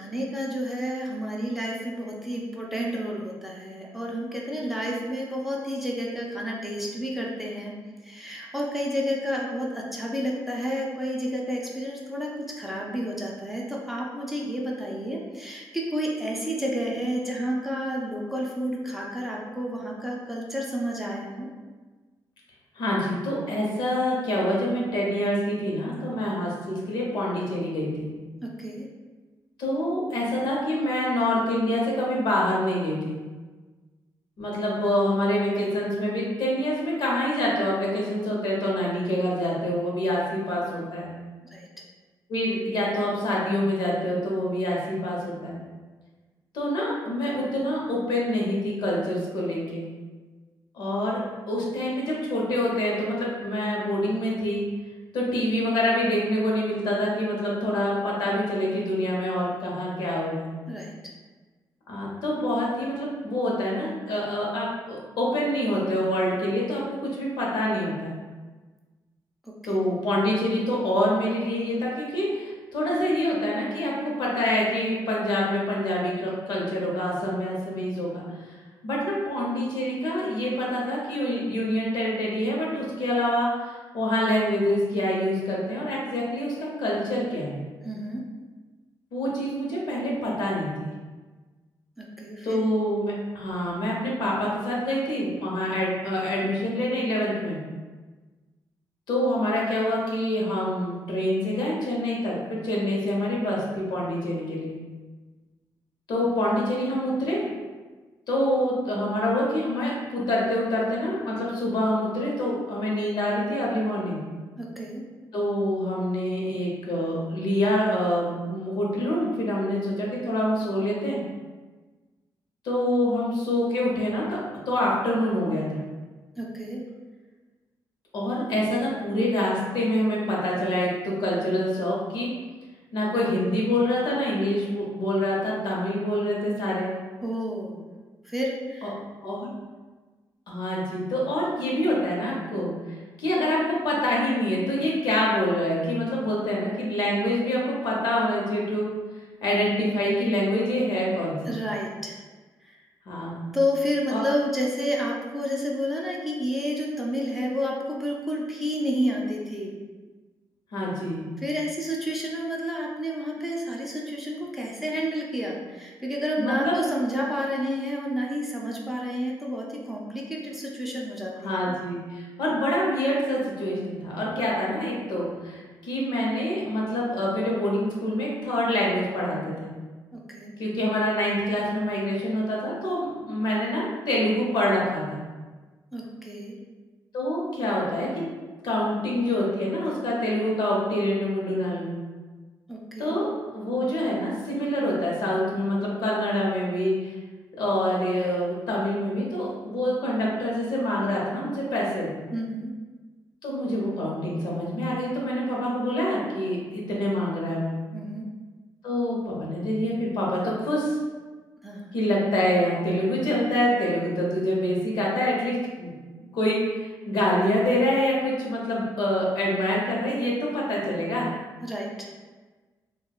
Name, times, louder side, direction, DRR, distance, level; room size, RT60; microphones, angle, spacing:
voice 1, 0.0-7.7 8.0-21.5 28.4-28.9 41.5-41.7 60.7-60.9 69.4-69.8 87.8-88.2 92.0-92.6 114.6-115.0 126.4-126.8 137.2-137.8 138.2-138.9 151.5-152.2 152.6-152.8 153.5-159.7 161.4-171.6 180.1-180.5 185.9-186.6 192.7-193.2 202.3-202.7 207.9-208.3 211.6-211.9 221.6-222.1, equal, 5° right, -3 dB, 0.5 m, -30 dB
voice 2, 22.7-28.1 29.6-33.2 34.4-41.1 42.3-45.6 46.5-49.9 50.7-51.2 51.5-54.6 55.1-60.5 61.9-68.2 69.6-78.5 78.8-87.5 89.1-90.9 92.4-97.6 99.1-104.7 106.1-107.5 108.3-114.2 115.3-121.2 122.6-124.4 124.7-125.8 128.1-132.3 132.9-136.9 138.8-138.9 139.2-139.5 140.5-148.9 149.4-151.5 153.1-153.4 154.1-154.2 160.7-161.2 166.4-166.8 171.4-179.7 180.6-185.2 187.1-188.1 188.6-192.0 193.0-197.1 197.6-202.1 203.4-207.7 208.8-211.0 211.9-215.9 216.3-221.3, left 1 dB, 80° left, -3 dB, 0.9 m, -26 dB
4.5 x 2.2 x 2.3 m, 1.3 s
cardioid pair, 135°, 7 cm